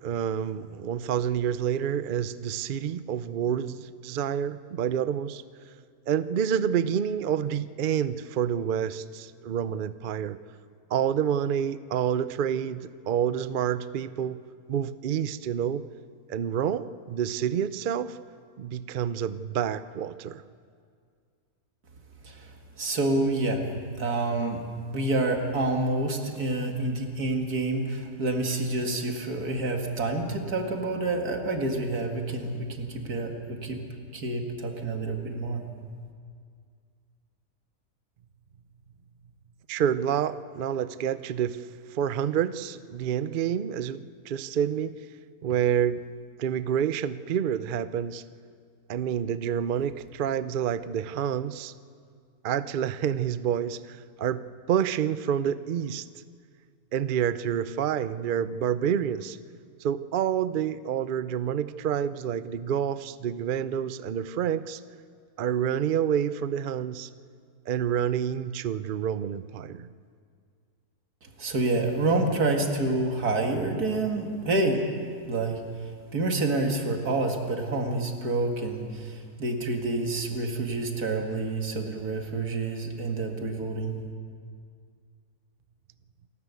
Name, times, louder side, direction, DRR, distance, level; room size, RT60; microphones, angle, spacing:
voice 1, 0.0-5.4 6.1-10.4 10.9-14.4 14.7-15.9 16.3-18.2 18.6-20.4 39.7-44.9 45.4-46.0 46.4-48.2 48.9-51.7 52.4-56.1 56.9-59.4 59.8-64.8 65.4-67.1 67.7-69.9, right 9 dB, 60° right, 14 dB, 0.5 m, -28 dB
voice 2, 22.8-23.7 24.0-24.6 24.9-33.8 34.1-35.6 71.2-74.9 75.3-83.9, right 2 dB, 85° right, 3 dB, 2.5 m, -28 dB
28.0 x 13.0 x 8.2 m, 2.1 s
omnidirectional pair, 1.6 m